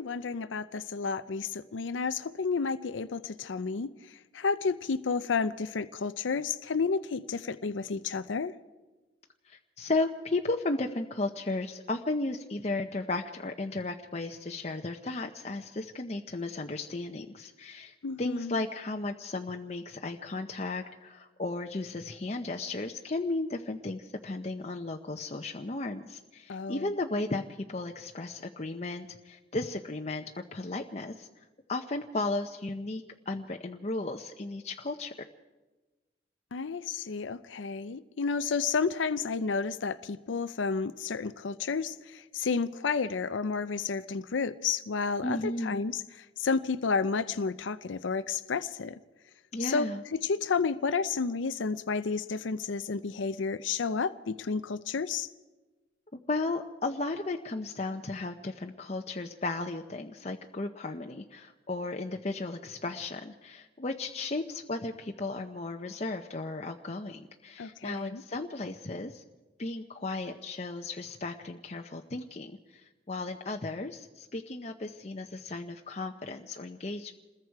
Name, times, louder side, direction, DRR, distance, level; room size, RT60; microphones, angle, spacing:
voice 1, 0.0-8.6 18.0-18.6 26.5-26.9 36.5-49.0 49.6-55.3 67.6-68.2, left 5 dB, 85° left, 13 dB, 0.6 m, -31 dB
voice 2, 9.4-30.2 30.5-35.1 45.2-45.8 49.5-50.0 56.1-69.2 69.6-77.1, left 2 dB, 35° left, 3 dB, 0.7 m, -35 dB
27.5 x 21.0 x 4.7 m, 1.2 s
head